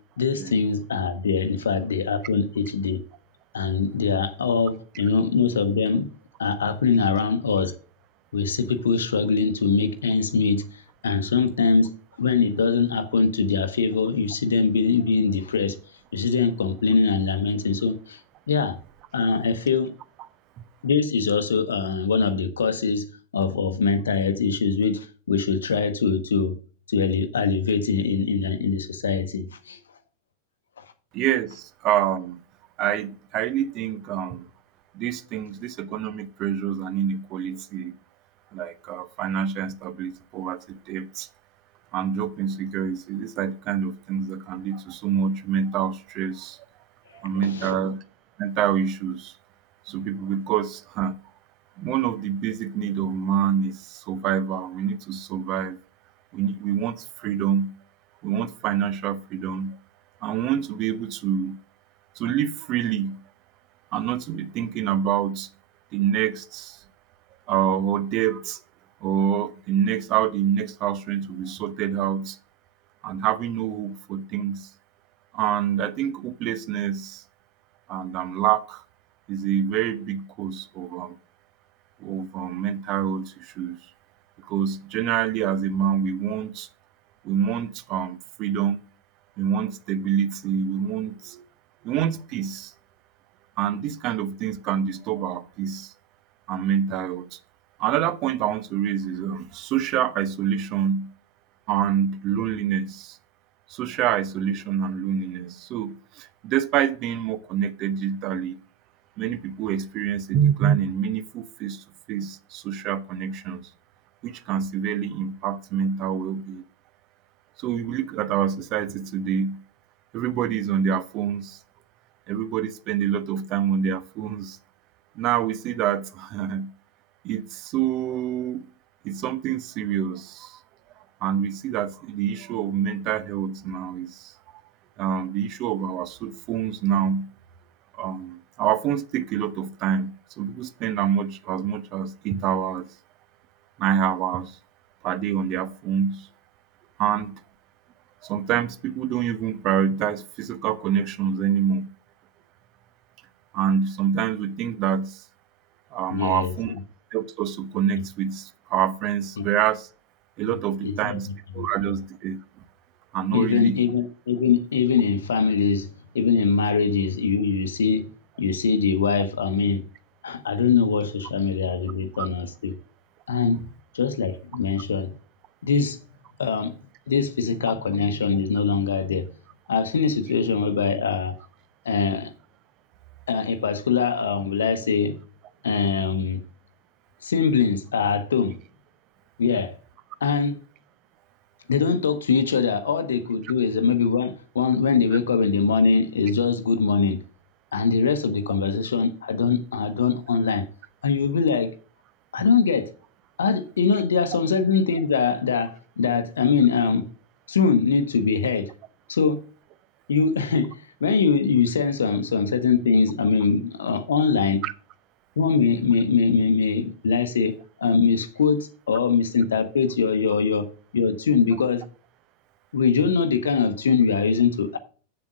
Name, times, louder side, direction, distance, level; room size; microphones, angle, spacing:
voice 1, 0.2-3.0 3.5-6.1 6.4-7.7 8.3-15.8 16.1-18.2 18.5-18.8 19.1-19.9 20.8-23.0 23.3-26.6 26.9-29.8 30.8-30.9 47.4-47.8 156.1-156.5 159.4-159.5 160.5-160.6 160.8-161.2 161.6-161.7 163.3-165.9 166.1-168.1 168.4-169.8 170.2-172.7 173.3-173.6 173.9-175.1 175.6-176.0 176.4-176.8 177.1-179.3 179.7-181.4 181.8-182.3 183.3-185.2 185.6-186.4 187.2-188.6 189.4-189.7 190.2-190.6 191.7-197.2 197.7-200.7 201.0-201.8 202.3-202.9 203.4-207.0 207.5-208.7 209.1-209.4 210.1-210.7 211.0-214.6 215.4-220.7 220.9-221.8 222.7-224.8, left 5 dB, 65° left, 0.8 m, -22 dB
voice 2, 31.1-32.4 32.8-34.5 34.9-37.9 38.5-41.3 41.9-46.6 47.1-48.0 48.4-49.3 49.9-51.1 51.8-55.8 56.3-57.7 58.2-59.8 60.2-61.6 62.2-63.2 63.9-65.5 65.9-66.8 67.5-68.6 69.0-72.4 73.0-74.7 75.3-77.2 77.9-78.8 79.3-81.2 82.0-83.8 84.5-86.7 87.2-88.8 89.4-91.4 91.8-92.7 93.6-95.9 96.5-97.4 97.8-101.1 101.7-103.2 103.7-108.6 109.2-111.8 112.1-113.7 114.2-116.6 117.6-119.6 120.1-121.6 122.3-124.6 125.2-126.7 127.2-128.7 129.0-130.6 131.2-134.3 135.0-137.3 138.0-142.9 143.8-144.6 145.0-146.2 147.0-147.4 148.2-151.9 153.5-155.2 155.9-156.7 157.1-159.9 160.4-161.3 161.5-162.4 163.1-163.8 172.2-172.3 214.6-214.7, right 9 dB, 40° right, 0.8 m, -26 dB
7.9 x 7.2 x 5.1 m
figure-of-eight pair, 90°, 0 cm